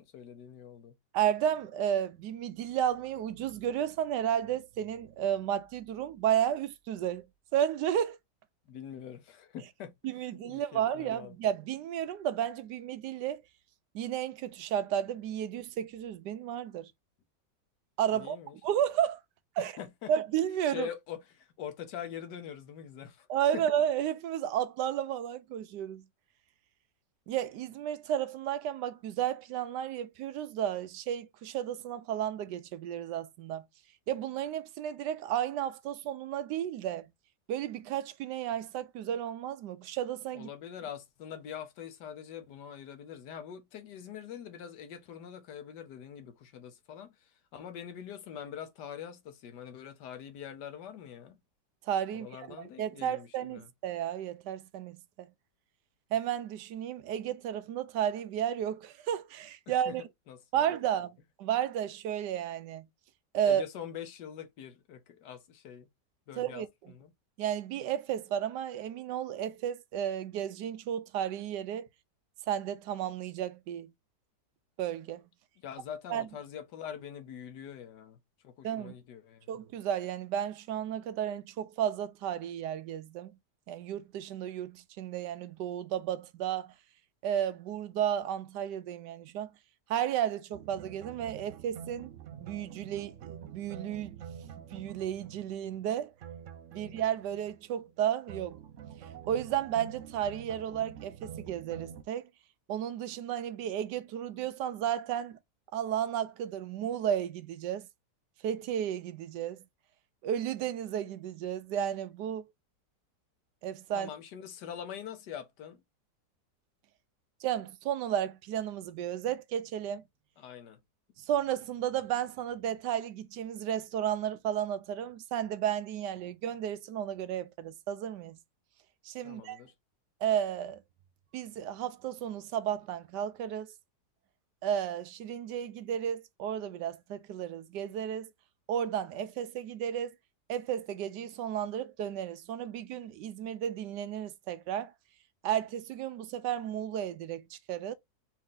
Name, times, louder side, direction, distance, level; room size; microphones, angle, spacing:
voice 1, 0.0-1.0 8.7-9.9 10.2-11.3 18.1-18.6 19.6-20.1 20.6-23.3 23.5-23.7 40.3-51.4 52.1-53.7 59.7-61.0 63.4-65.9 66.3-67.1 75.6-79.6 96.7-97.0 113.9-115.8 120.4-120.8 129.2-129.7, left 9 dB, 80° left, 1.4 m, -44 dB
voice 2, 1.1-7.3 7.5-8.2 10.0-13.4 13.9-16.9 18.0-18.4 18.6-19.2 19.6-19.7 20.1-20.9 23.3-26.0 27.3-33.6 34.1-37.1 37.5-40.5 51.9-52.3 52.8-55.3 56.1-60.0 60.5-62.9 63.3-63.6 66.4-66.7 67.4-71.9 72.5-73.9 74.8-75.2 76.1-76.3 78.6-78.9 79.5-83.3 83.7-86.7 87.2-89.5 89.9-92.1 92.4-94.2 94.6-96.1 96.7-98.6 99.3-102.3 102.7-105.4 105.7-107.9 108.4-109.6 110.2-112.4 113.6-114.1 117.4-120.0 121.3-128.4 129.0-129.6 130.2-130.8 131.3-133.7 134.6-138.3 138.7-140.1 140.5-144.9 145.4-147.9, right 10 dB, 80° right, 1.2 m, -33 dB
sound 1, 90.5-98.0 98.3-102.0, right 8 dB, 60° right, 0.8 m, -47 dB
4.3 x 2.8 x 3.7 m
omnidirectional pair, 1.8 m